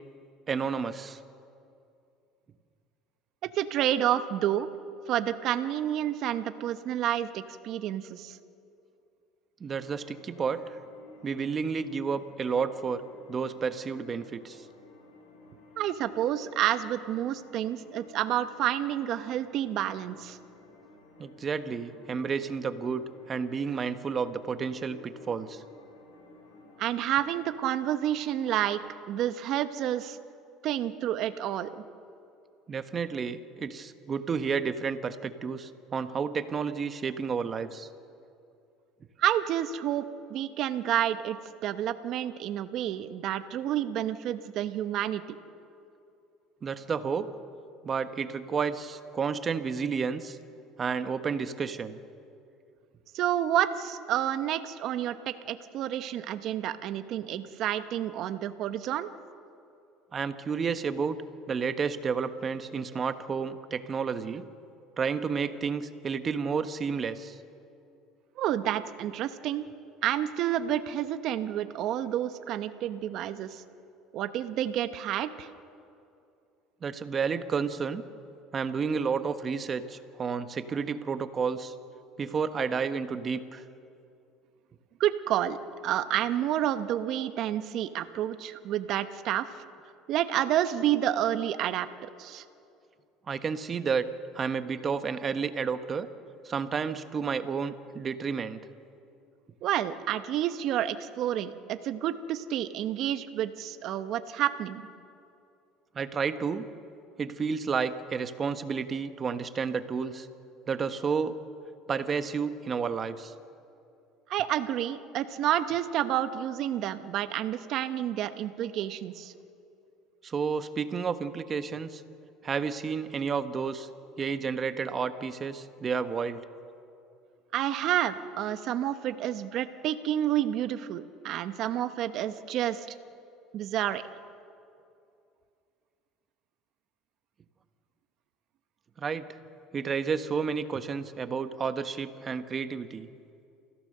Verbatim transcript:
anonymous. It's a trade off, though, for the convenience and the personalized experiences. That's the sticky part. We willingly give up a lot for those perceived benefits. I suppose, as with most things, it's about finding a healthy balance. Exactly, embracing the good and being mindful of the potential pitfalls. And having the conversation like this helps us think through it all. Definitely, it's good to hear different perspectives on how technology is shaping our lives. I just hope we can guide its development in a way that truly benefits the humanity. That's the hope, but it requires constant vigilance and open discussion. So, what's uh, next on your tech exploration agenda? Anything exciting on the horizon? I am curious about the latest developments in smart home technology, trying to make things a little more seamless. Oh, that's interesting. I'm still a bit hesitant with all those connected devices. What if they get hacked? That's a valid concern. I am doing a lot of research on security protocols before I dive into deep. Good call. Uh, I'm more of the wait and see approach with that stuff. Let others be the early adapters. I can see that I am a bit of an early adopter, sometimes to my own detriment. Well, at least you're exploring. It's a good to stay engaged with uh, what's happening. I try to. It feels like a responsibility to understand the tools that are so pervasive in our lives. I agree. It's not just about using them, but understanding their implications. So, speaking of implications, have you seen any of those A I generated art pieces? They are wild. I have. Uh, some of it is breathtakingly beautiful, and some of it is just bizarre. Right? It raises so many questions about authorship and creativity.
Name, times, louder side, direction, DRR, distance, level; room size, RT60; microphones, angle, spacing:
voice 1, 0.5-1.2 9.6-10.8 11.2-13.0 13.3-14.7 21.2-25.6 32.7-37.9 46.6-47.3 47.8-50.4 50.8-52.0 60.1-61.2 61.5-64.4 65.0-67.4 76.8-78.0 78.5-81.7 82.2-83.6 93.3-94.0 94.3-96.1 96.4-98.6 105.9-106.7 107.2-110.3 110.7-111.4 111.9-113.3 120.2-122.0 122.4-123.9 124.2-126.4 139.0-139.3 139.7-143.1, right 5 dB, 35° right, 10 dB, 1.2 m, -31 dB
voice 2, 3.5-4.7 5.1-8.4 15.8-20.4 26.8-28.8 29.1-30.2 30.6-31.8 39.2-40.0 40.3-41.4 41.6-45.2 53.1-59.1 68.4-69.7 70.0-73.6 74.1-75.5 85.0-85.6 85.8-89.6 90.1-92.4 99.6-104.8 114.3-119.3 127.5-132.8 133.5-134.0, right 11 dB, 60° right, 10 dB, 1.0 m, -29 dB
sound 1, 9.8-28.7, left 2 dB, 90° left, 4.2 m, -54 dB
29.0 x 16.0 x 6.7 m, 2.5 s
supercardioid pair, 95°, 0 cm